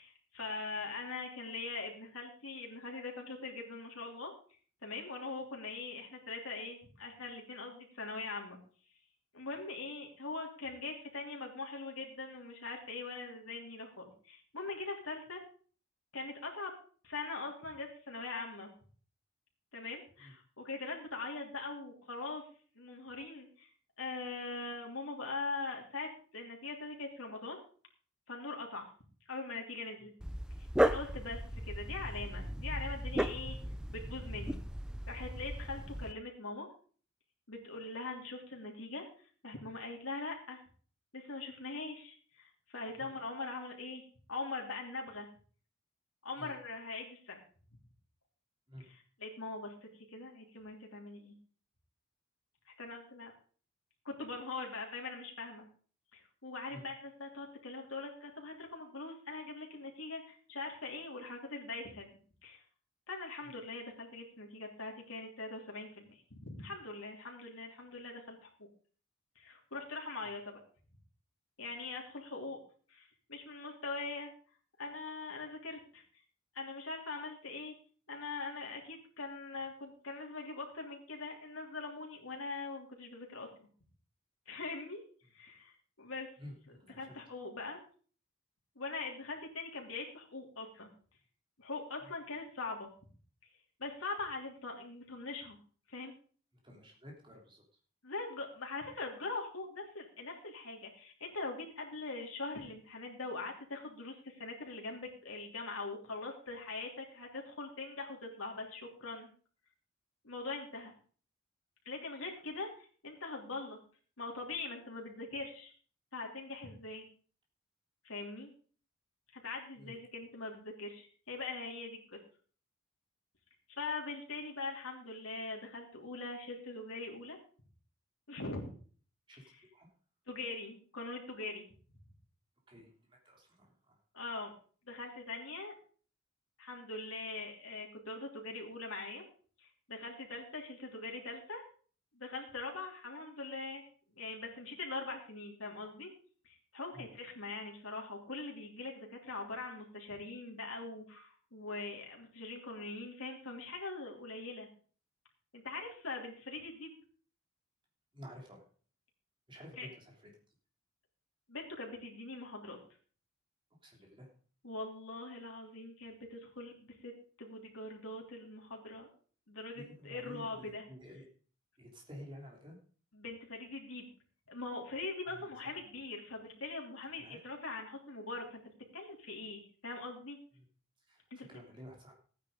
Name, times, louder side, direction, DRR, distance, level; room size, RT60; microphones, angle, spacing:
voice 1, 0.0-4.3 4.8-8.6 9.3-15.4 16.1-16.7 17.0-18.7 19.7-22.4 22.8-23.7 24.0-26.1 26.3-27.6 28.3-28.9 29.3-30.1 30.8-33.6 33.9-34.6 35.1-36.7 37.5-39.1 39.4-40.6 41.1-44.0 44.3-45.3 46.2-47.4 49.2-49.7 50.1-51.3 52.8-53.3 54.0-55.6 56.1-62.6 63.1-68.5 69.4-70.6 71.6-72.6 72.9-74.3 74.8-76.0 76.5-77.7 78.1-83.5 84.5-85.0 85.3-86.3 87.0-87.8 88.7-90.9 91.6-92.9 93.8-95.6 95.9-96.1 98.0-109.3 110.2-110.9 111.8-113.8 114.2-115.7 116.1-117.0 118.0-118.5 119.3-122.2 123.7-127.4 128.3-128.7 130.3-131.6 134.1-134.5 134.9-135.7 136.6-139.2 139.6-141.6 142.1-143.8 144.2-146.1 146.4-154.7 155.5-156.9 159.8-159.9 161.5-162.8 164.6-167.1 167.4-169.1 169.5-170.8 173.1-174.1 174.5-180.4 181.3-181.5, left 3 dB, 80° left, 0 dB, 3.1 m, -42 dB
Dog, 30.2-36.1, equal, 5° right, 0.5 m, -35 dB
voice 2, 86.4-87.3 92.0-92.1 96.5-97.8 119.8-120.0 129.3-129.4 129.7-129.9 132.7-134.0 146.9-147.1 158.1-158.7 159.5-160.3 163.7-164.3 169.7-171.3 171.8-172.8 175.2-175.7 177.2-177.4 180.5-180.7 181.0-182.1, equal, 25° right, 0 dB, 3.4 m, -52 dB
14.0 x 9.5 x 5.1 m, 0.42 s
head